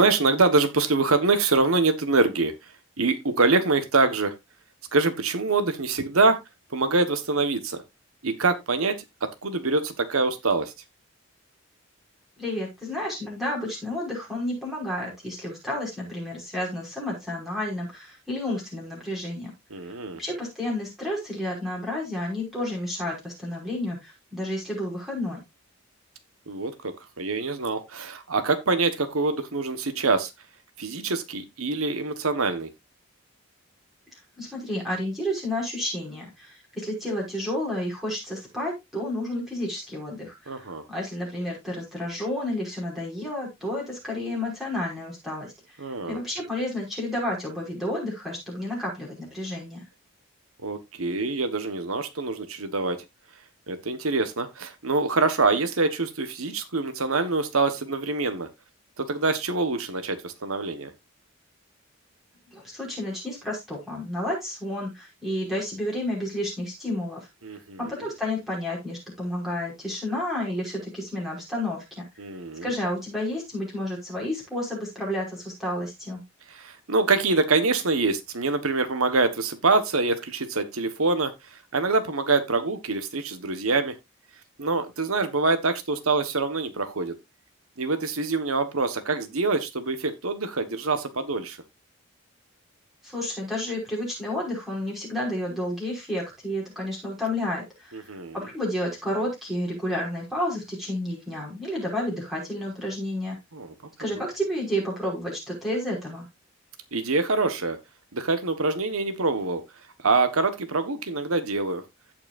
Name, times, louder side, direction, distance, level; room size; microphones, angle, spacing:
voice 1, 0.0-2.5 3.0-4.3 4.9-6.4 6.7-7.8 8.2-8.9 9.4-10.7 19.7-20.2 26.5-30.3 30.8-32.7 40.5-40.8 45.8-46.2 50.6-53.0 53.7-58.5 59.0-60.9 67.4-67.8 72.2-72.7 76.5-83.9 84.6-87.1 87.8-91.6 97.9-98.3 103.5-103.7 106.9-107.8 108.1-109.6 110.0-111.8, right 3 dB, 85° right, 1.3 m, -25 dB
voice 2, 12.4-19.5 20.2-25.4 34.4-45.5 46.1-49.8 62.5-67.2 67.8-72.1 72.6-76.2 93.0-97.9 98.3-103.4 104.0-106.3, left 1 dB, ahead, 5.4 m, -31 dB
16.0 x 5.9 x 2.6 m
head